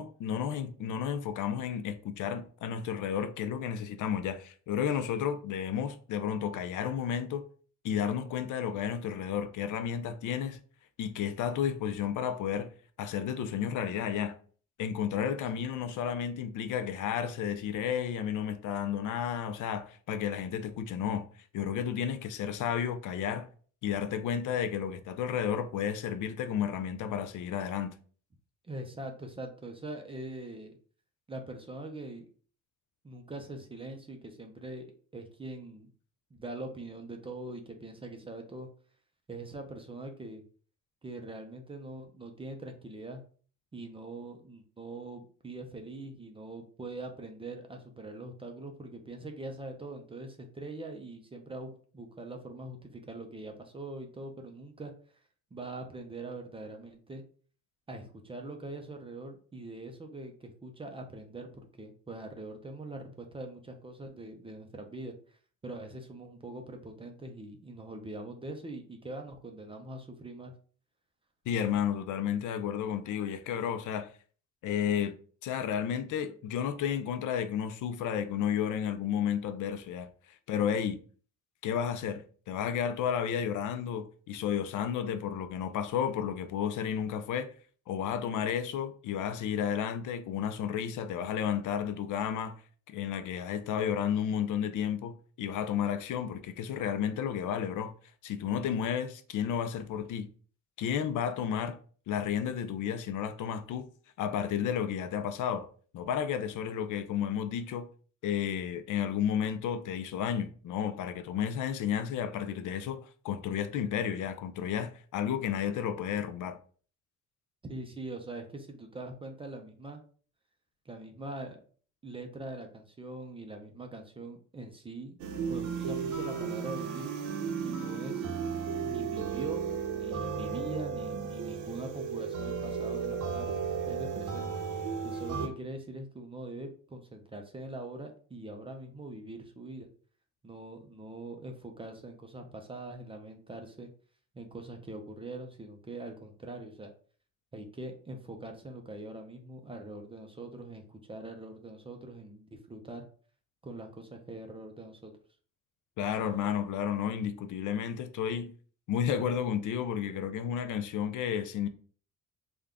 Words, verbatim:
no nos, en- no nos enfocamos en escuchar a nuestro alrededor qué es lo que necesitamos ya. Yo creo que nosotros debemos de pronto callar un momento y darnos cuenta de lo que hay a nuestro alrededor, qué herramientas tienes y qué está a tu disposición para poder hacer de tus sueños realidad ya. Encontrar el camino no solamente implica quejarse, decir, hey, a mí no me está dando nada, o sea, para que la gente te escuche, no. Yo creo que tú tienes que ser sabio, callar y darte cuenta de que lo que está a tu alrededor puede servirte como herramienta para seguir adelante. Exacto, exacto. Esa, eh, la persona que nunca hace silencio y que siempre es quien da la opinión de todo y que piensa que sabe todo, es esa persona que, que realmente no, no tiene tranquilidad y no, no vive feliz y no puede aprender a superar los obstáculos porque piensa que ya sabe todo, entonces se estrella y siempre va a bu- buscar la forma de justificar lo que ya pasó y todo, pero nunca va a aprender a verdaderamente a escuchar lo que hay a su alrededor y de eso que, que escucha aprender, porque pues alrededor tenemos la respuesta de muchas cosas de, de nuestras vidas, pero a veces somos un poco prepotentes y, y nos olvidamos de eso y, y qué va, nos condenamos a sufrir más. Sí, hermano, totalmente de acuerdo contigo. Y es que, bro, o sea, eh, o sea, realmente yo no estoy en contra de que uno sufra, de que uno llore en algún momento adverso, ya. Pero, hey, ¿qué vas a hacer? ¿Te vas a quedar toda la vida llorando y sollozándote por lo que no pasó, por lo que pudo ser y nunca fue? ¿O vas a tomar eso y vas a seguir adelante con una sonrisa, te vas a levantar de tu cama en la que has estado llorando un montón de tiempo y vas a tomar acción? Porque es que eso es realmente lo que vale, bro. Si tú no te mueves, ¿quién lo va a hacer por ti? ¿Quién va a tomar las riendas de tu vida si no las tomas tú a partir de lo que ya te ha pasado? No para que atesores lo que, como hemos dicho, eh, en algún momento te hizo daño. No, para que tomes esas enseñanzas y a partir de eso construyas tu imperio, ya, construyas algo que nadie te lo puede derrumbar. Sí, sí, o sea, es que si tú te das cuenta, la misma, la misma letra de la canción y la misma canción en sí, pues usa mucho la palabra vivir y no es ni vivió, ni vivía, ni, ni ninguna conjugación del pasado de la palabra, es del presente. Eso lo que quiere decir es que uno debe concentrarse en el ahora y ahora mismo vivir su vida, no, no enfocarse en cosas pasadas, en lamentarse en cosas que ocurrieron, sino que al contrario, o sea, hay que enfocarse en lo que hay ahora mismo alrededor de nosotros, en escuchar alrededor de nosotros, en disfrutar con las cosas que hay alrededor de nosotros. Claro, hermano, claro, no, indiscutiblemente estoy muy de acuerdo contigo porque creo que es una canción que sin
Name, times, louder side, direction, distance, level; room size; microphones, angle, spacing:
voice 1, 0.0-7.4 7.8-10.6 11.0-12.7 13.0-14.4 14.8-21.3 21.5-23.5 23.8-28.0 71.5-74.1 74.6-75.1 75.4-81.0 81.6-87.5 87.9-92.5 92.9-97.9 98.2-100.3 100.8-101.8 102.1-103.9 104.2-105.7 105.9-107.9 108.2-116.6 156.0-158.5 158.9-161.7, left 8 dB, 70° left, 0.5 m, -32 dB
voice 2, 28.7-30.7 31.3-32.3 33.0-35.9 36.3-38.7 39.3-40.4 41.0-43.2 43.7-54.9 55.5-57.2 57.9-65.1 65.6-70.5 117.6-120.0 120.9-121.6 122.0-125.2 125.5-127.1 127.6-128.3 128.8-134.5 135.0-139.9 140.4-143.9 144.3-146.9 147.5-153.1 153.6-155.1, right 2 dB, 15° right, 0.4 m, -43 dB
sound 1, 125.2-135.5, right 6 dB, 70° right, 0.7 m, -34 dB
3.7 x 2.2 x 3.4 m
cardioid pair, 160°, 32 cm